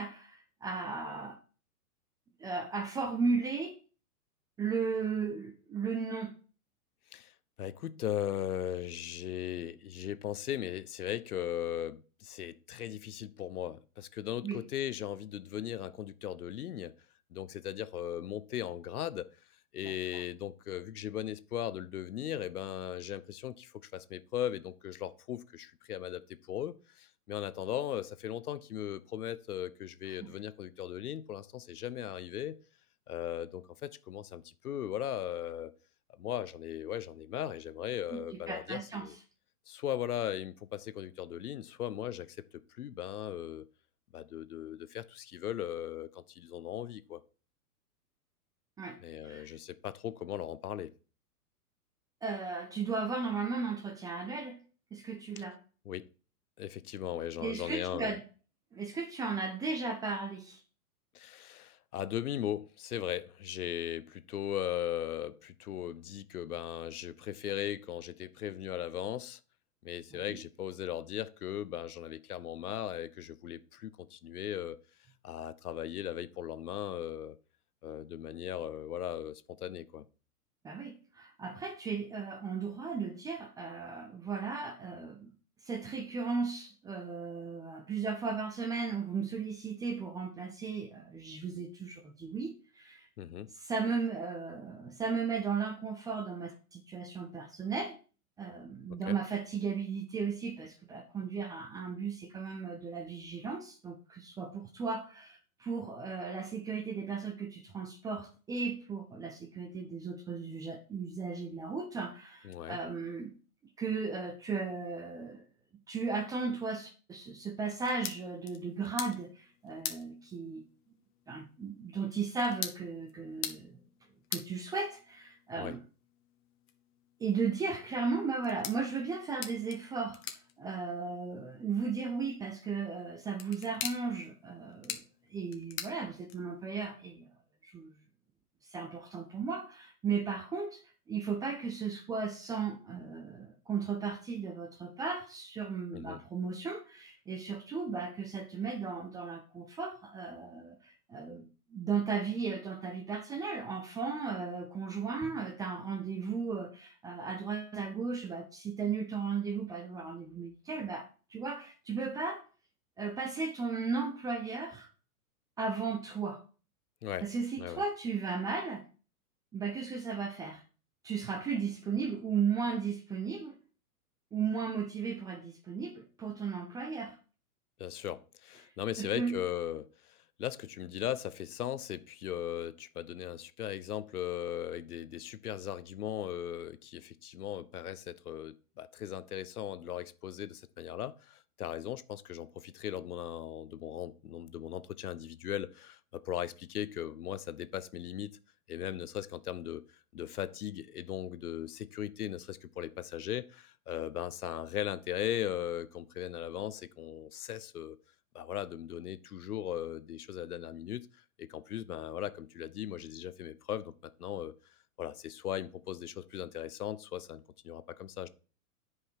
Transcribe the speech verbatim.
à, à formuler le, le non. Bah, écoute, heu, j'ai j'y ai pensé, mais c'est vrai que c'est très difficile pour moi. Parce que d'un autre Oui, côté, j'ai envie de devenir un conducteur de ligne, donc c'est-à-dire, heu, monter en grade d'accord. et donc heu, vu que j'ai bon espoir de le devenir et ben, j'ai l'impression qu'il faut que je fasse mes preuves et donc que je leur prouve que je suis prêt à m'adapter pour eux. Mais en attendant, heu, ça fait longtemps qu'ils me promettent, heu, que je vais devenir conducteur de ligne. Pour l'instant, c'est jamais arrivé. Heu, donc en fait, je commence un petit peu, voilà, bah, moi, j'en ai ouais, j'en ai marre et j'aimerais, Oui, heu, tu bah, leur perds dire que patience. soit, voilà, ils me font passer conducteur de ligne, soit moi, j'accepte plus, ben, heu, bah, de de de faire tout ce qu'ils veulent, heu, quand ils en ont envie, quoi. Ouais. Mais, heu, je sais pas trop comment leur en parler. Heu, tu dois avoir normalement un entretien annuel. Est-ce que tu l'as? Oui, effectivement, ouais, j'en Est-ce j'en ai que tu un, ouais. as est-ce que tu en as déjà parlé? À demi-mot, c'est vrai. J'ai plutôt, heu, plutôt dit que, ben, je préférais quand j'étais prévenu à l'avance, mais c'est vrai que Oui. j'ai pas osé leur dire que, ben, j'en avais clairement marre et que je voulais plus continuer, heu, à travailler la veille pour le lendemain, heu heu, de manière, heu, voilà, heu, spontanée, quoi. Bah, oui. Après tu es, heu, en droit de dire, heu, voilà, heu, cette récurrence, heu, à plusieurs fois par semaine où vous me sollicitez pour remplacer, heu, je vous ai toujours dit oui. Mmh mh. Ça me heu, ça me met dans l'inconfort dans ma situation personnelle, hem, dans ma OK. fatigabilité aussi parce que, bah, conduire un un bus, c'est quand même, de la vigilance, donc que ce soit pour toi, pour, heu, la sécurité des personnes que tu transportes et pour la sécurité des autres usa usagers de la route, Ouais. hem, que, heu, tu, heu, tu attends toi ce ce ce passage, de de grade, heu, qui enfin, dont ils savent que que que tu le souhaites, Ouais. hem et de dire clairement: «Bah, voilà, moi je veux bien faire des efforts, heu, vous dire oui parce que, heu, ça vous arrange, heu et voilà, vous êtes mon employeur et heu, je je c'est important pour moi. Mais par contre, il faut pas que ce soit sans, heu, contrepartie de votre part sur m Mmh ma mh. promotion et surtout, bah, que ça te mette dans dans l'inconfort, heu heu, dans ta vie, heu, dans ta vie personnelle, enfant, heu, conjoint, heu, tu as un rendez-vous, heu, à à droite, à gauche, bah, si tu annules ton rendez-vous, par exemple un rendez-vous médical, bah, tu vois? Tu peux pas, heu, passer ton employeur avant toi. Parce Ouais. que si Ouais, toi ouais. tu vas mal, bah, qu'est-ce que ça va faire? Tu seras plus disponible ou moins disponible ou moins motivé pour être disponible pour ton employeur. Bien sûr. Non, mais c'est Parce vrai que que là, ce que tu me dis là, ça fait sens et puis, heu, tu m'as donné un super exemple, heu, avec des des supers arguments, heu, qui effectivement, heu, paraissent être, heu, bah, très intéressants de leur exposer de cette manière-là. Tu as raison, je pense que j'en profiterai lors de mon in de mon ren non, de mon entretien individuel, bah, pour leur expliquer que moi, ça dépasse mes limites et même ne serait-ce qu'en termes de de fatigue et donc de sécurité, ne serait-ce que pour les passagers, heu, ben, ça a un réel intérêt, heu, qu'on me prévienne à l'avance et qu'on cesse, heu, bah, voilà, de me donner toujours, heu, des choses à la dernière minute et qu'en plus, ben, voilà, comme tu l'as dit, moi, j'ai déjà fait mes preuves donc maintenant, heu, voilà, c'est soit ils me proposent des choses plus intéressantes, soit ça ne continuera pas comme ça.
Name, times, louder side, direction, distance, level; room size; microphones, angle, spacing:
voice 1, 0.0-1.4 2.4-3.8 4.6-6.4 14.4-14.6 19.8-20.2 38.1-38.2 38.5-39.1 48.8-49.5 52.2-54.6 54.9-55.6 57.4-58.2 58.7-60.6 70.1-70.4 80.6-85.3 85.6-93.1 93.6-98.0 98.4-113.3 113.8-115.4 115.9-120.6 121.3-123.8 124.3-125.8 127.2-130.2 130.6-135.0 135.3-137.2 137.7-137.9 138.7-140.8 141.1-162.4 163.0-164.9 165.6-166.4 167.2-168.8 169.5-170.6 171.0-173.6 174.3-177.2 179.0-179.3, right 5 dB, 10° right, 0.4 m, -36 dB
voice 2, 7.1-16.9 17.3-19.3 19.7-32.6 33.1-35.7 36.2-39.1 39.7-42.4 42.8-43.7 44.1-47.2 49.0-50.9 55.8-56.1 56.6-58.2 61.1-69.4 69.8-74.8 75.2-77.4 77.8-80.1 93.2-93.5 99.1-99.2 112.4-112.8 125.6-125.7 145.9-146.2 167.0-167.3 167.6-167.8 177.8-198.4 198.7-199.8 200.1-208.0 208.3-211.1 211.4-214.5 215.0-218.3, left 11 dB, 75° left, 0.9 m, -38 dB
sound 1, 117.6-136.7, left 10 dB, 30° left, 1.2 m, -46 dB
9.9 x 5.4 x 4.4 m
hypercardioid pair, 120°, 46 cm